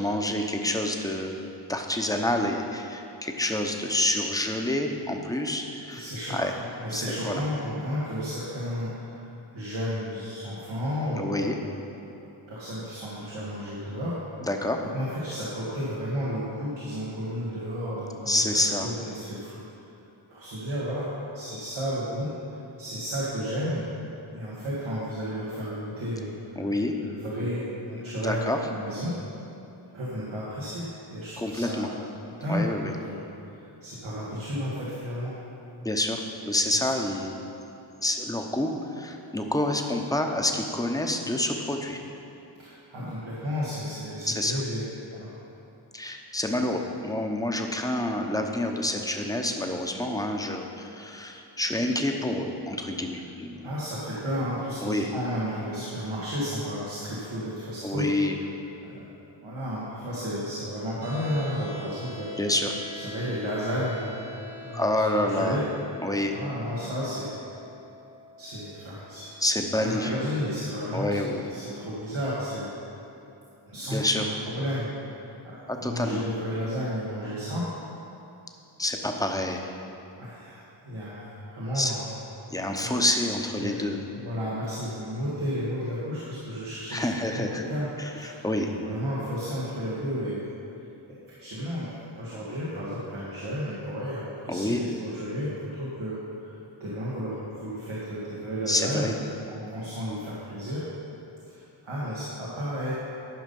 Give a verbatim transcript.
manger quelque chose de, d'artisanal et quelque chose de surgelé en plus. Ouais, c'est voilà. Que certains jeunes enfants, oui, personnes qui sont habituées à manger dehors, d'accord. En fait, ils s'approprient vraiment le goût qu'ils ont connu dehors, dans les C'est ça. fast-food et les fast-food. Pour se dire, voilà, c'est ça le goût, c'est ça que j'aime. Et en fait, quand vous allez leur faire goûter le, le Oui, vrai naturel d'accord. maison, ils peuvent ne pas apprécier. Et je trouve Complètement. ça Oui, dingue. oui, oui. Donc, euh, c'est par habitude, en fait, finalement. Bien sûr. C'est ça, ils- c'est- leur goût ne correspond pas à ce qu'ils connaissent de ce produit. Ah, complètement, c'est c'est- C'est c'est ça. biaisé. Voilà. C'est malheureux. Moi, moi, je crains l'avenir de cette jeunesse, malheureusement. Hein, je, je suis inquiet pour eux, entre guillemets. Ah, ça fait peur, hein, tout ce qui Oui, se prend même dans les supermarchés, sans vouloir street food et fast-food. oui, Euh, voilà, parfois c'est c'est vraiment pas mal, hein. Bah, par exemple, bien sûr. vous savez, les lasagnes euh, Ah là là, surgelées, oui, ah non, ça c'est. C'est enfin, c'est- c'est c'est banni. interdit, c'est vraiment. Oui, oui, C'est c'est trop bizarre, c'est. On bien sent qu'il sûr. y a un problème. Ah, Euh, totalement. Manger de vraies lasagnes et manger ça, C'est pas pareil. ah, il y a, il y a vraiment. C'est- Il y a un fossé entre les deux. Voilà, merci, vous m'ôtez les mots de la bouche parce que je cherchais exactement le terme. Il y a Oui, vraiment un fossé entre les deux. Et, et effectivement, aujourd'hui, par exemple, un jeune, il pourrait apprécier les oui, surgelés plutôt que demain, vous, leur- vous lui faites des vraies c'est lasagnes vrai. en pensant lui faire plaisir. Ah, mais c'est pas pareil.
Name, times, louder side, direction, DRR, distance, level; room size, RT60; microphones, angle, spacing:
voice 1, 0.0-1.4 1.7-6.0 6.3-6.5 6.9-7.4 11.2-11.6 14.4-14.8 18.3-18.9 26.6-26.9 28.2-28.6 31.4-31.9 32.5-32.9 35.8-37.4 38.0-42.0 44.2-44.6 45.9-53.7 54.8-55.1 57.8-58.4 62.4-62.7 64.7-65.6 66.0-66.4 69.4-70.1 70.9-71.4 73.9-74.3 75.7-76.2 78.8-79.8 81.7-81.9 82.5-84.0 86.9-87.7 88.0-88.7 94.5-94.8 98.7-99.1, left 1 dB, 10° left, 3 dB, 0.9 m, -28 dB
voice 2, 5.9-11.7 12.5-14.2 14.8-19.6 20.3-21.1 21.3-23.9 24.3-26.7 27.0-29.1 29.9-31.9 32.3-33.2 33.5-35.3 36.8-36.9 42.6-44.8 45.1-45.3 53.6-58.1 58.8-59.1 59.4-62.3 62.9-64.2 64.5-65.6 66.3-67.3 68.4-69.4 69.8-71.1 71.5-72.7 73.7-74.9 75.4-77.7 80.2-82.0 82.8-83.0 83.6-83.8 84.1-90.4 91.1-99.2 99.5-100.9 101.4-102.9, equal, 90° right, -8 dB, 1.7 m, -33 dB
sound 1, 61.0-73.0, left 1 dB, 25° left, 1.2 m, -46 dB
10.5 x 5.4 x 5.4 m, 2.8 s
cardioid pair, 45°, 46 cm